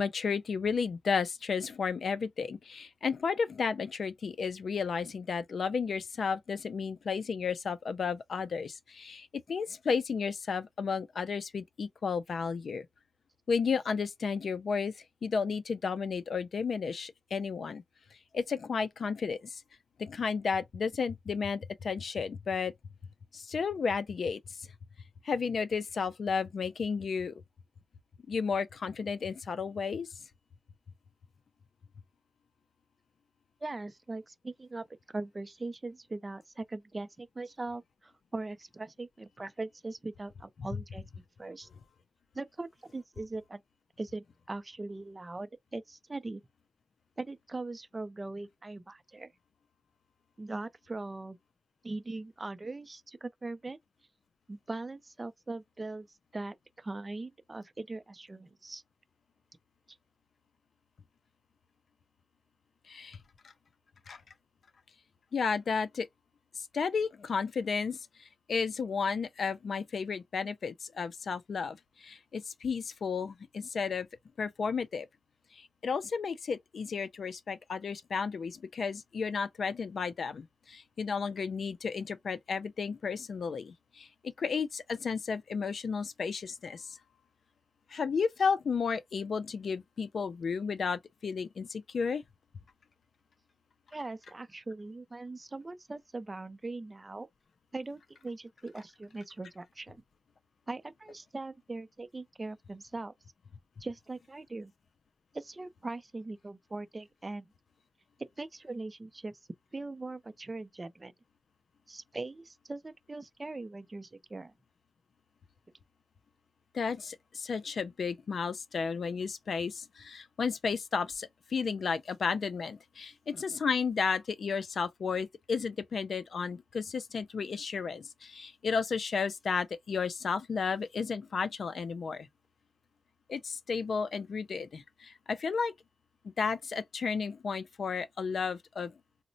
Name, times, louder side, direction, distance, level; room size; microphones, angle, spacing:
voice 1, 0.0-12.9 13.5-17.8 18.3-19.6 20.0-22.7 23.3-24.7 25.2-27.4 28.3-30.1 40.6-40.7 62.9-63.2 64.1-64.2 65.3-66.1 66.6-74.1 74.4-75.1 75.5-84.1 84.4-87.0 87.9-92.2 116.7-132.3 133.3-135.7 136.2-138.9, left 5 dB, 80° left, 0.4 m, -33 dB
voice 2, 33.6-41.0 41.4-41.7 42.3-43.6 44.0-46.4 47.2-49.3 50.4-51.4 51.8-53.8 54.5-56.1 56.3-58.8 93.9-97.3 97.7-100.0 100.7-103.1 103.8-104.7 105.3-107.5 108.4-109.4 109.7-111.1 111.9-114.5, right 2 dB, 30° right, 0.4 m, -40 dB
3.9 x 2.1 x 2.6 m
wide cardioid pair, 110°, 0 cm